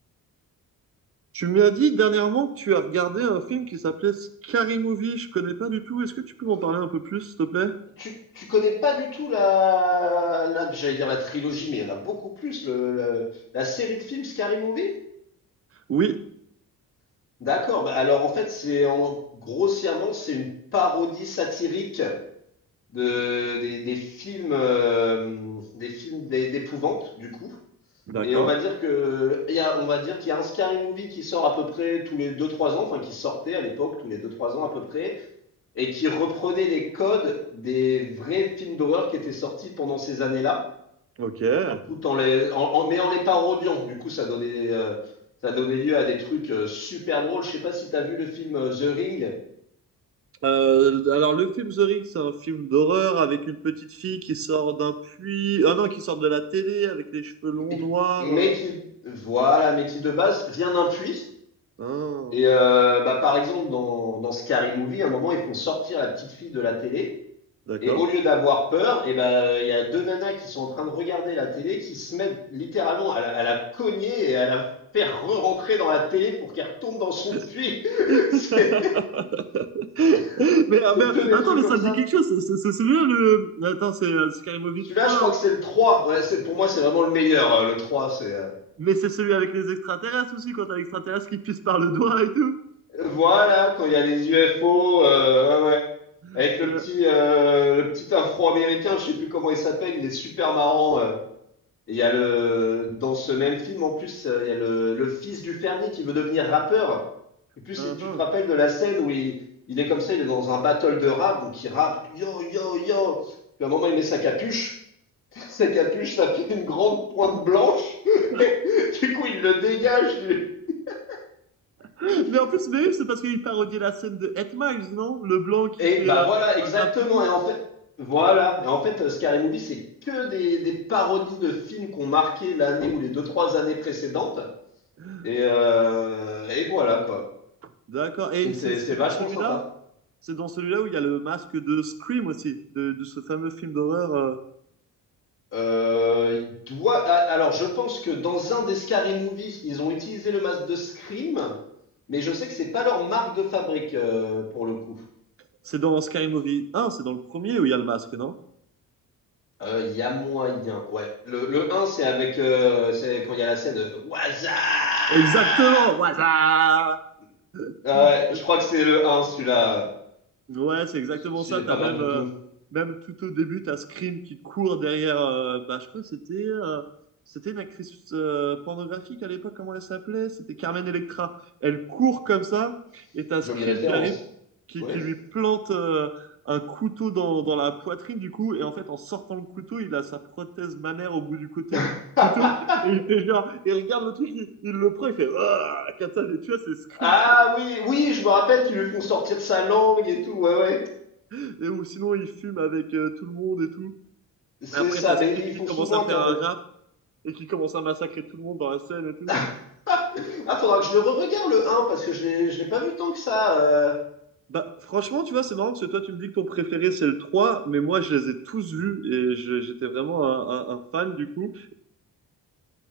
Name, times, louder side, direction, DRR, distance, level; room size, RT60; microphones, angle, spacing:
voice 1, 1.3-7.7 15.9-16.2 28.1-28.5 41.2-41.8 50.4-58.5 61.8-62.4 67.7-68.0 77.3-77.5 78.1-85.3 88.8-92.6 96.2-96.8 107.8-108.2 117.3-117.4 118.3-118.4 122.0-126.3 126.8-127.2 135.0-135.3 137.9-138.8 139.0-139.6 140.2-144.4 155.6-158.3 165.1-167.0 167.5-168.1 170.5-172.3 172.7-176.8 177.3-181.3 181.6-184.1 184.7-191.8 192.2-192.5 192.8-197.1 201.3-203.9 204.7-205.2 205.7-206.6 207.2-209.3 214.5-221.7, right 7 dB, 40° right, 12 dB, 0.8 m, -25 dB
voice 2, 8.3-13.2 13.5-14.9 17.4-19.1 19.4-20.5 20.7-22.1 22.9-27.5 28.2-35.1 35.7-40.6 42.0-44.9 45.4-49.3 58.2-58.8 59.0-61.2 62.3-67.1 67.8-74.6 74.9-78.9 81.1-81.4 81.6-81.9 84.9-88.5 92.9-95.8 96.3-101.2 101.9-107.0 107.7-109.3 109.7-113.2 113.6-114.7 115.3-120.4 120.9-121.2 122.2-122.3 125.8-127.5 128.0-129.8 130.0-134.4 135.2-137.2 138.4-139.6 145.5-151.5 152.1-154.8 159.6-165.8 167.8-169.9 171.4-172.3 183.4-184.1 184.8-185.0 191.7-192.8 197.0-200.8 204.6-206.3 209.3-209.5 209.9-214.0, left 4 dB, 35° left, -6 dB, 3.1 m, -23 dB
10.5 x 9.1 x 3.6 m, 0.69 s
cardioid pair, 135°, 35 cm